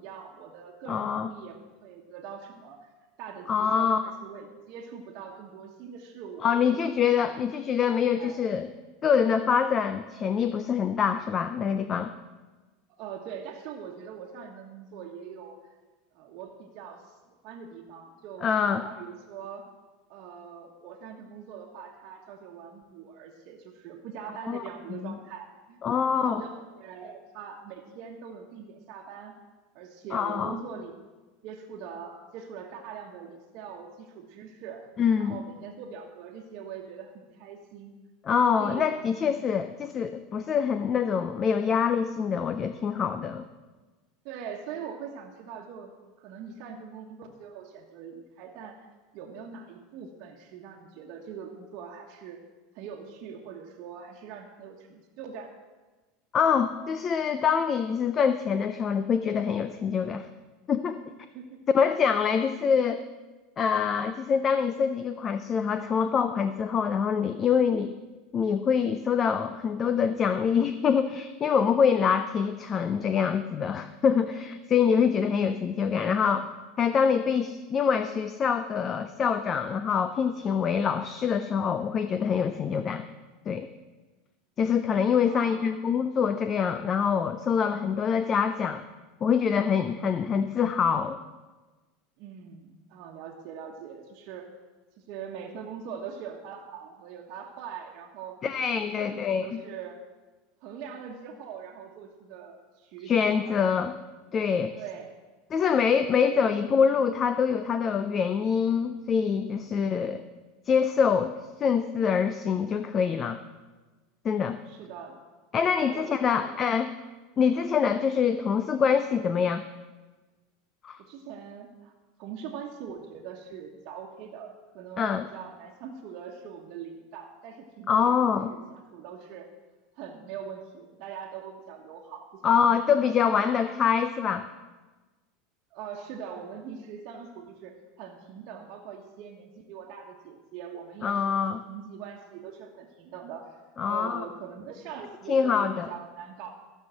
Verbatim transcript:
要我的个人能力也不会得到什么大的提升，而且我也接触不到更多新的事物。哦，你就觉得你就觉得没有就是个人的发展潜力不是很大是吧？那个地方？呃，对，但是我觉得我上一份工作也有呃我比较喜欢的地方，就比如说呃我上一份工作的话，它朝九晚五，而且就是不加班的这样一个状态。哦。呃，他每天都能定点下班，而且工作里接触的接触了大量的 Excel 基础知识，嗯，然后每天做表格这些，我也觉得很开心。哦，那的确是，就是不是很那种没有压力性的，我觉得挺好的。对，所以我会想知道，就可能你上一份工作最后选择了离开，但有没有哪一部分是让你觉得这个工作还是很有趣，或者说还是让你很有成就感？哦，就是当你就是赚钱的时候，你会觉得很有成就感。怎么讲呢？就是呃，就是当你设计一个款式，然后成了爆款之后，然后你因为你你会收到很多的奖励，因为我们会拿提成这个样子的，所以你会觉得很有成就感。然后还有当你被另外学校的校长然后聘请为老师的时候，我会觉得很有成就感。对。就是可能因为上一份工作这个样，然后收到了很多的嘉奖，我会觉得很很很自豪。嗯，啊，了解了解，就是其实每份工作都是有它好和有它坏，然后对对对，是衡量了之后，然后做出的选择，对，对，就是每每走一步路，它都有它的原因，所以就是接受，顺势而行就可以了。真的是的。哎，那你之前的，呃，你之前的就是同事关系怎么样？我之前同事关系我觉得是比较 OK 的，可能比较难相处的是我们的领导，但是平时相处都是很没有问题，大家都比较友好。哦，都比较玩得开是吧？呃，是的，我们平时相处就是很平等，包括一些年纪比我大的姐姐，我们也是平级关系都是很平等的。哦，可能跟上司挺好的，比较难搞。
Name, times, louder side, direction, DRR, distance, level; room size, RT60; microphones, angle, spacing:
voice 1, 0.0-2.9 3.2-7.4 8.2-8.4 13.0-15.6 16.1-17.2 17.4-19.7 20.1-25.8 26.1-29.3 29.7-30.9 31.4-34.9 35.2-38.0 38.5-39.4 44.2-45.9 46.2-48.8 49.1-52.4 52.7-55.5 61.3-61.6 62.4-62.6 85.2-85.8 92.2-94.5 95.0-98.4 99.0-100.0 100.6-103.6 104.7-105.2 106.3-106.5 114.7-115.2 115.8-116.5 117.8-118.0 121.0-121.9 122.2-128.1 128.5-129.5 129.9-133.7 135.7-143.6 143.9-146.5, right 7 dB, 55° right, 0 dB, 1.2 m, -42 dB
voice 2, 0.9-1.3 3.5-4.0 6.4-8.7 9.0-12.1 18.4-18.8 24.5-24.6 24.9-25.2 25.8-26.4 30.1-30.6 35.0-35.4 38.2-43.4 56.3-60.3 60.7-61.0 61.7-63.0 63.6-67.9 68.3-76.5 76.8-83.1 83.5-83.7 84.6-88.8 89.2-91.2 98.4-99.6 103.1-103.9 104.3-104.7 105.5-110.2 110.7-111.3 111.6-113.4 114.2-114.6 115.5-116.9 117.4-119.6 120.8-121.0 125.0-125.3 127.9-128.5 132.4-134.5 141.0-141.6 143.8-144.2 145.3-145.9, left 7 dB, 25° left, 11 dB, 0.5 m, -25 dB
15.0 x 5.5 x 7.6 m, 1.2 s
supercardioid pair, 140°, 0 cm